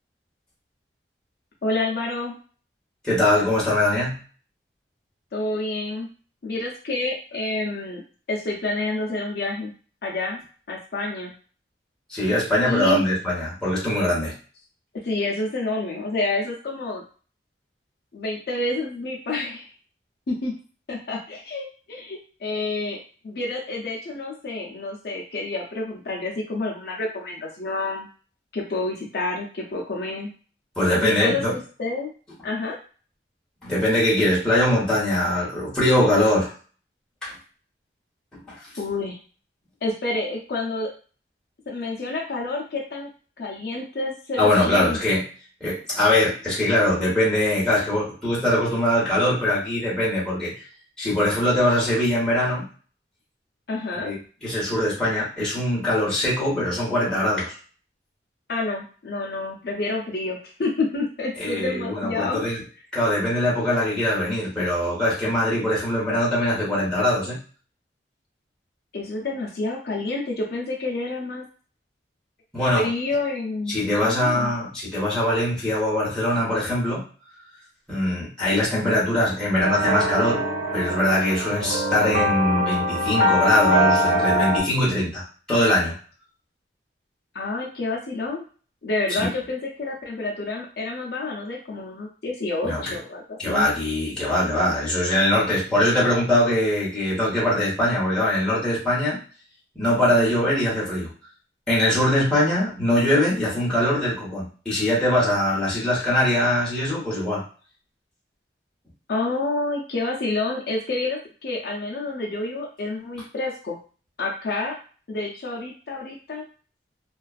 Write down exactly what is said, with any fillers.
Hola Álvaro, ¿Qué tal? ¿Cómo está Melania? ¿todo bien? Vieras que em, estoy planeando hacer un viaje allá a España Sí, a España, pero ¿a y dónde España? Porque esto es muy grande. sí, eso es enorme, o sea, eso es como veinte veces mi país. Eh, vieras, eh, de hecho no sé, no sé, quería preguntarle así como alguna recomendación, qué puedo visitar, qué puedo comer. Pues No depende, sé si do- usted, ajá, depende qué quieres, playa o montaña, frío o calor. uy, espere, eh, cuando se menciona calor, ¿qué tan caliente se Ah, bueno, claro, es refiere? que, eh, a ver, es que claro, depende, claro, es que vos- tú estás acostumbrado al calor, pero aquí depende, porque si por ejemplo te vas a Sevilla en verano, Ajá. eh, que es el sur de España, es un calor seco, pero son cuarenta grados. Ah, no, no, no, prefiero frío. Eso es Eh, bueno, pues demasiado. entonces, claro, depende de la época en la que quieras venir, pero claro, es que en Madrid, por ejemplo, en verano también hace cuarenta grados, ¿eh? Eso es demasiado caliente. Yo pensé que ya era más Bueno, frío en... si te vas No. a, si te vas a Valencia o a Barcelona, por ejemplo, mm, ahí las temperaturas en verano hace más calor, pero es verdad que suelen estar en veinticinco grados, entre veinticinco y treinta, todo el año. Ay, qué vacilón. De verdad, yo Sí, pensé que la temperatura era más baja, no sé, como unos no, que, dieciocho o algo que va así. aquí, que va, que va. Eso es en el norte. Por eso te he preguntado que, que todo- qué parte de España, porque claro, en el norte de España no para de llover y hace frío. En el sur de España no llueve y hace un calor del copón. Y si ya te vas a las Islas Canarias y eso, pues igual. Ay, qué vacilón. Es que vieras que al menos donde yo vivo es muy fresco. Acá, de hecho, ahorita, ahorita.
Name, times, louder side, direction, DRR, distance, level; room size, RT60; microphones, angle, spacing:
voice 1, 1.6-2.4 5.3-6.1 6.4-8.0 8.3-9.7 10.0-10.4 10.7-11.3 12.6-13.0 14.9-17.0 18.1-19.7 20.3-20.6 20.9-28.1 28.5-30.3 30.9-32.1 32.4-32.8 38.8-39.2 39.8-40.9 41.7-43.1 43.4-45.0 53.7-54.1 58.5-62.5 68.9-71.4 72.7-74.5 87.3-88.4 88.8-93.7 109.1-113.8 114.2-114.8 115.1-116.4, left 2 dB, 60° left, -1 dB, 0.5 m, -28 dB
voice 2, 3.0-4.2 12.1-14.3 30.8-31.6 33.6-36.5 37.2-37.3 38.3-38.6 44.4-45.3 45.6-50.5 51.0-52.7 54.0-54.2 54.4-57.6 61.4-62.6 62.9-67.4 72.5-72.9 73.7-77.0 77.9-80.4 80.7-86.0 89.1-89.3 92.6-93.0 93.4-99.2 99.7-101.1 101.7-107.4, left 1 dB, 5° left, -8 dB, 1.0 m, -22 dB
sound 1, 79.6-84.6, equal, 75° right, 1.2 m, -22 dB
2.3 x 2.3 x 2.4 m, 0.39 s
head